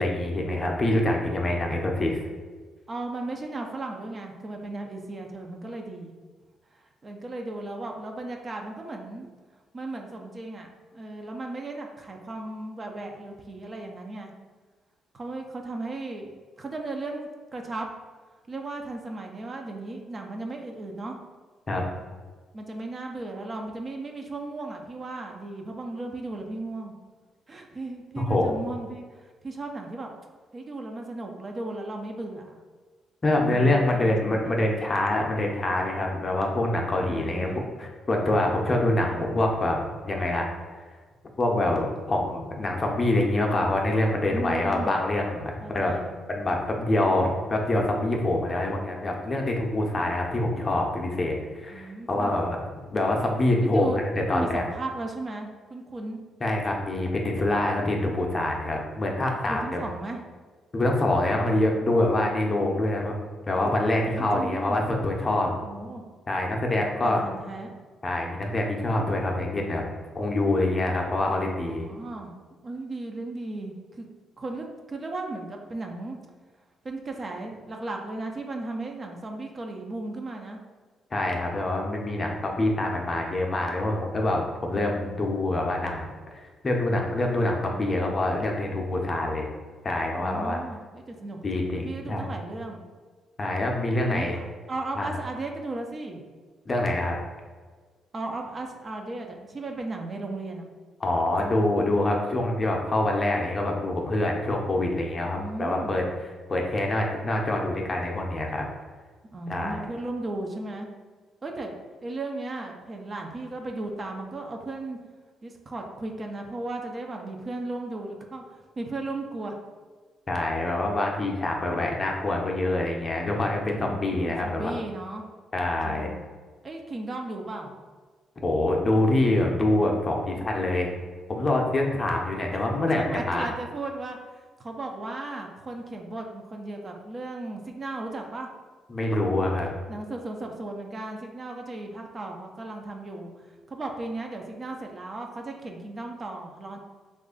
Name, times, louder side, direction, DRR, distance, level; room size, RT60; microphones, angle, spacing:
voice 1, 0.0-2.2 21.7-21.8 28.2-28.5 33.2-37.5 37.8-39.8 40.0-40.5 41.4-45.9 46.3-52.6 52.9-54.6 56.4-59.8 60.7-63.1 63.5-65.5 66.3-67.2 68.0-69.8 70.1-71.9 81.1-89.5 89.8-90.6 91.4-92.3 93.4-94.4 95.0-95.1 96.7-97.2 101.0-106.0 106.5-108.7 109.5-109.8 120.3-124.7 125.5-126.1 128.4-130.9 131.3-133.5 138.9-139.7, left 1 dB, 30° left, 0 dB, 0.6 m, -25 dB
voice 2, 2.9-6.1 6.7-9.3 9.7-14.3 15.1-16.3 16.6-17.9 18.5-21.2 22.5-26.9 27.5-30.1 30.5-32.6 33.5-34.7 37.0-37.7 44.3-45.0 45.6-46.2 51.7-52.4 53.6-56.2 59.5-60.2 64.0-64.9 65.6-66.0 67.0-67.8 71.4-72.3 72.6-74.1 74.4-76.2 76.8-80.6 84.7-85.2 90.2-92.8 94.0-96.2 98.1-100.7 105.3-106.0 109.2-110.9 111.4-111.7 112.0-115.0 115.4-119.5 123.7-125.3 125.8-126.2 126.6-127.7 130.3-130.6 132.9-138.5 139.9-146.8, right 2 dB, 35° right, 2 dB, 0.5 m, -36 dB
3.1 x 2.4 x 3.7 m, 1.5 s
cardioid pair, 90°, 0 cm